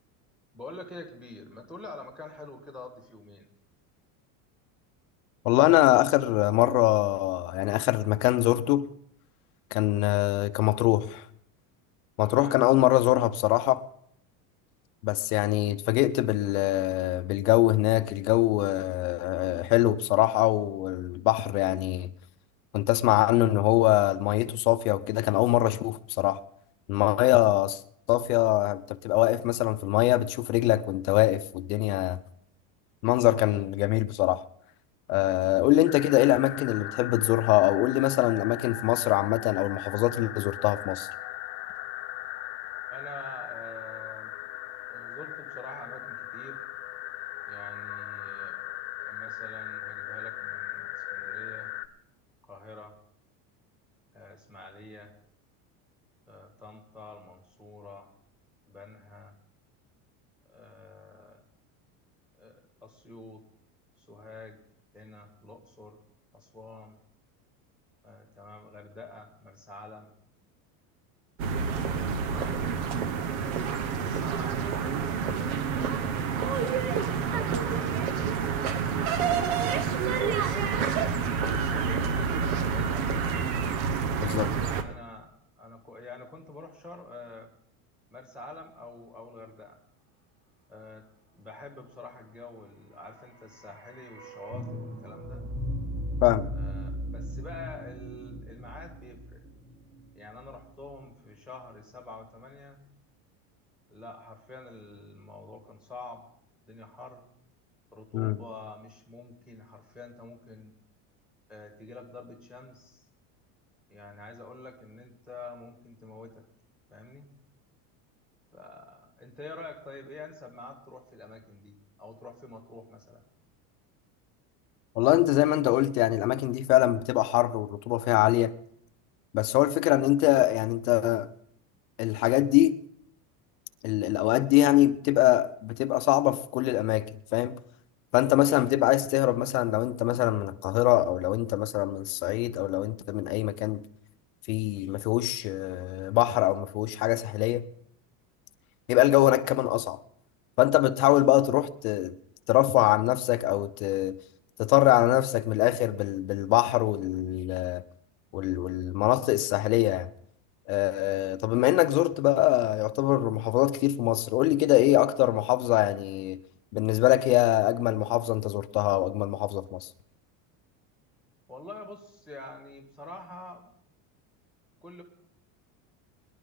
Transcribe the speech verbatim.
بقول لك ايه يا كبير، ما تقول لي على مكان حلو كده اقضي فيه يومين. والله انا اخر مره، يعني اخر مكان زرته كان كان مطروح. مطروح كان اول مره ازورها بصراحه. بس يعني اتفاجئت بال بالجو هناك. الجو حلو بصراحه، والبحر يعني كنت اسمع عنه ان هو ميته صافيه وكده. كان اول مره اشوفه بصراحه. الميه صافيه، انت بتبقى واقف مثلا في الميه بتشوف رجلك وانت واقف، والدنيا المنظر كان جميل بصراحة. آه، قول لي انت كده ايه الاماكن اللي بتحب تزورها، او قول لي مثلا الاماكن في مصر عامة او المحافظات اللي زرتها في مصر. انا آه، زرت بصراحه اماكن كتير يعني. مثلا اجيبها لك من اسكندريه، القاهره، آه، اسماعيليه، آه، طنطا، المنصوره، بنها، آه، آه، اسيوط، سوهاج، هنا الاقصر، اسوان، آه، تمام، غردقه، مرسى علم. بالظبط. يعني انا انا كو- يعني كنت بروح شر آه، مرسى علم او او الغردقه. أه بحب بصراحة الجو ال- عارف انت الساحلي والشواطئ والكلام ده. فاهم. أه بس بقى ال- الميعاد بيفرق. يعني انا رحتهم في شهر سبعة وثمانية. لا حرفيا الموضوع كان صعب، الدنيا حر، مم. رطوبة مش ممكن، حرفيا انت ممكن أه تجيلك ضربة شمس. يعني عايز اقول لك ان انت ممكن تموتك، فاهمني؟ فانت ايه رأيك؟ طيب ايه انسب ميعاد تروح في الاماكن دي، او تروح في مطروح مثلا؟ والله انت زي ما انت قلت، يعني الاماكن دي فعلا بتبقى حر والرطوبة فيها عالية. بس هو الفكرة ان انت يعني انت الحاجات دي، ال- الاوقات دي يعني بتبقى بتبقى صعبة في كل الاماكن، فاهم؟ فانت مثلا بتبقى عايز تهرب، مثلا لو انت مثلا من القاهرة، او لو انت مثلا من الصعيد، او لو انت من اي مكان في ما فيهوش آه، بحر او ما فيهوش حاجة ساحلية، يبقى الجو هناك كمان اصعب. فانت بتحاول بقى تروح ت- ترفع عن نفسك، او ت- تطر على نفسك من الاخر بال- بالبحر وال وال- والمناطق الساحلية يعني. آه، طب بما انك زرت بقى يعتبر محافظات كتير في مصر، قول لي كده ايه اكتر محافظة يعني بالنسبة لك هي اجمل محافظة انت زرتها، واجمل محافظة في مصر؟ والله بص، يعني بصراحة كل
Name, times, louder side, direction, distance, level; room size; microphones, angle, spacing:
voice 1, 0.5-3.5 12.2-12.6 42.9-44.3 44.9-46.6 47.5-51.7 52.4-53.0 54.1-55.1 56.3-58.1 58.7-59.3 60.5-61.4 62.4-63.4 64.0-64.6 64.9-66.0 66.3-67.0 68.0-70.1 71.7-76.0 77.1-77.9 78.8-83.4 84.5-87.5 88.1-89.8 90.7-91.1 91.3-95.4 96.5-99.4 100.1-102.8 103.9-106.2 106.7-107.2 107.9-110.7 111.5-113.1 113.9-116.4 116.9-117.3 118.5-123.2 171.5-173.7 174.8-175.0, left 2 dB, ahead, 1.7 m, -47 dB
voice 2, 5.4-8.9 9.7-11.2 12.2-13.8 15.0-22.1 22.7-26.4 26.9-27.8 28.1-32.2 33.0-34.4 35.1-41.1 84.2-84.5 96.2-96.5 108.1-108.4 125.0-128.5 129.3-131.3 132.0-132.8 133.8-137.6 138.1-143.8 144.5-147.7 148.9-150.0 150.6-152.1 152.5-154.2 154.6-157.8 158.3-160.1 160.7-166.4 166.7-169.9, left 16 dB, 90° left, 0.8 m, -23 dB
sound 1, 35.8-51.9, left 17 dB, 55° left, 0.9 m, -38 dB
sound 2, 71.4-84.8, right 6 dB, 80° right, 1.3 m, -28 dB
sound 3, 92.8-100.9 101.2-101.3, equal, 35° right, 3.3 m, -38 dB
21.5 x 11.0 x 3.8 m
cardioid pair, 170°, 42 cm